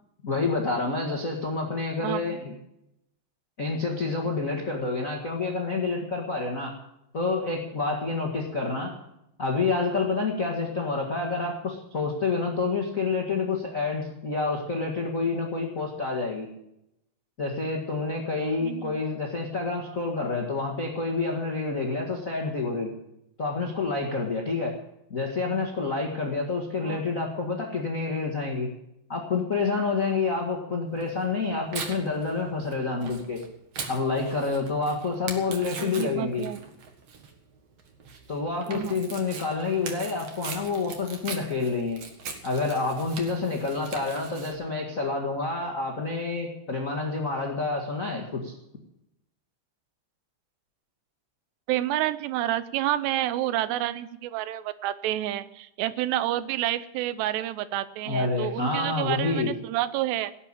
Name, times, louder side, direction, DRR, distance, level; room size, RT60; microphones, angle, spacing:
voice 1, 0.2-2.5 3.6-6.7 7.1-8.9 9.4-16.5 17.4-22.9 23.4-24.8 25.1-28.7 29.1-33.4 33.9-36.4 38.3-42.0 42.4-48.5 58.0-59.5, left 3 dB, 45° left, 0 dB, 1.0 m, -28 dB
voice 2, 18.6-19.0 26.8-27.0 35.8-36.6 38.7-39.0 51.7-60.3, right 14 dB, 85° right, 14 dB, 2.9 m, -29 dB
Tearing, 31.0-44.5, right 5 dB, 50° right, 2.1 m, -41 dB
17.5 x 8.2 x 8.9 m, 0.83 s
omnidirectional pair, 4.8 m